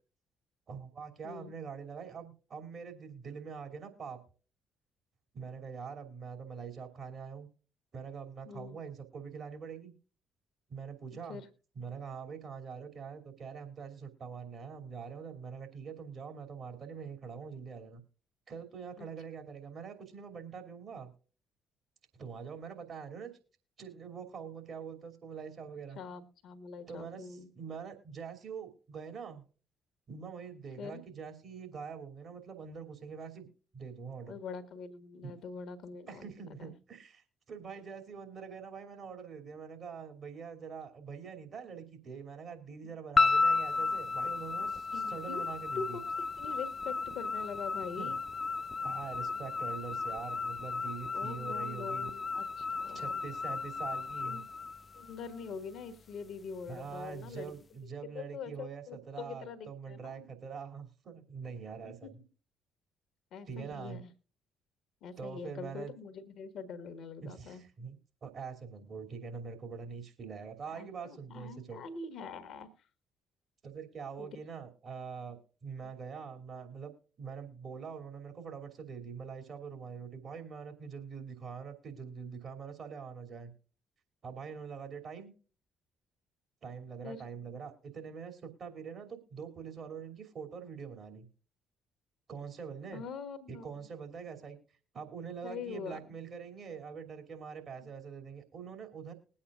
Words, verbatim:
अब हुआ क्या, हम्म। हमने गाड़ी लगाई। अब अब मेरे दिल, दिल में आ गया ना पाप। मैंने कहा यार, अब मैं तो मलाई चाप खाने आया हूँ। मैंने कहा अब मैं हम्म। खाऊंगा, इन सबको भी खिलानी पड़ेगी। मैंने पूछा, फिर। मैंने कहा हाँ भाई कहाँ जा रहे हो, क्या है? तो कह रहे हम तो ऐसे सुट्टा मारने आए हैं, हम जा रहे हैं उधर। मैंने कहा ठीक है तुम जाओ, मैं तो मारता नहीं, मैं यहीं खड़ा हूँ, जल्दी आ जाना। कहते तो यहाँ खड़े खड़े अच्छा। क्या करेगा? मैंने कहा कुछ नहीं, मैं बंटा पीऊंगा, तुम आ जाओ। मैंने बताया नहीं ना, च- च- वो खाऊंगा, क्या बोलते हैं उसको, मलाई चाप वगैरह। चाप चाप मलाई तो चाप। मैंने हम्म। मैंने जैसे ही वो गए ना, मैं वही देख रहा फिर। कि जैसे ही ये गायब होंगे ना, मतलब अंदर घुसेंगे, वैसे ही दे दूंगा ऑर्डर। कोई बड़ा कमीना बन रहा है, तो बड़ा कमीना बन रहा है। फिर भाई जैसे ही वो अंदर गए ना भाई, मैंने ऑर्डर दे दिया। मैंने कहा भैया जरा, भैया नहीं था लड़की थी, मैंने कहा दीदी जरा बना देना ये ऐसे ऐसे। भाई उन्होंने सडन बना के दे दी। तुमसे इतनी रिस्पेक्ट करने लगा भाई। हाँ रिस्पेक्ट एल्डर्स यार, मतलब दीदी ओ थी, हो नो रही नो। होगी अच्छा। छत्तीस सैंतीस साल की। तुम सुंदर नहीं होगी ना, इसलिए दीदी बोल रहा था, हाँ वरना जब लड़की जब दिखते तो लड़की ऐसे हो या कुत्तों की सत्रह तरह तो दिखते हैं मंडराए ना। खतरा। नहीं यार ऐसा नहीं। ठीक ऐसा है ना। ही है। ऐसा तो ही है, फिर कभी कभी मैंने तो मुझे भी तेरे से डर लगने लग जाता है। और ऐसे मत बोल ठीक है ना, मेरे को बड़ा नीच फील आएगा। तो आगे बात ऐसा सुन, तू इससे छोड़। ऐसा ही है। तो फिर क्या हुआ कि ना, आ, मैं गया, मैं मतलब मैंने बोला, उन्होंने मेरे को फटाफट से दे दी मलाई चाप और रुमाली रोटी। भाई मैंने इतनी जल्दी जल्दी खाया ना, इतनी जल्दी जल्दी खाया, मैंने साले आ ना जाए। अब भाई इन्होंने लगा दिया टाइम। टाइम लग रहा, फिर। टाइम लग रहा, इतने में सुट्टा पी रहे ना, तो दो पुलिस वालों ने इनकी फोटो और वीडियो बना ली, कांस्टेबल ने। एक हाँ। कांस्टेबल था, एक एसआई। अब उन्हें लगा सही कि ये हुआ। ब्लैकमेल करेंगे, अब ये डर के मारे पैसे वैसे दे देंगे। उन्होंने उधर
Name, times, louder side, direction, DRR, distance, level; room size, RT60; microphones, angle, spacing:
voice 1, 0.7-4.2 5.3-7.5 7.9-9.9 10.7-11.4 11.7-18.0 18.5-21.1 22.2-23.3 23.8-26.0 26.9-29.4 30.1-33.5 33.7-34.4 35.2-35.3 36.1-46.0 48.0-48.1 48.8-52.1 52.9-54.4 56.7-62.1 63.5-64.0 65.2-65.9 67.2-71.8 73.6-83.5 84.2-85.3 86.6-91.3 92.3-93.0 93.5-94.6 94.9-99.1, right 6 dB, 45° right, 4 dB, 2.9 m, -44 dB
voice 2, 8.4-8.8 11.3-11.5 19.0-19.1 25.9-27.5 30.8-31.0 34.3-36.7 42.8-42.9 44.9-45.4 45.7-48.2 49.3-49.5 51.1-53.2 54.3-54.5 54.9-57.5 58.0-60.3 61.8-62.1 63.3-64.1 65.0-67.6 70.7-72.9 74.2-74.4 87.0-87.2 92.9-93.7 95.4-96.0, left 5 dB, 55° left, 12 dB, 1.5 m, -44 dB
sound 1, 43.2-55.5, left 4 dB, 35° left, 0.4 m, -33 dB
21.5 x 8.7 x 2.5 m, 0.37 s
figure-of-eight pair, 45°, 0 cm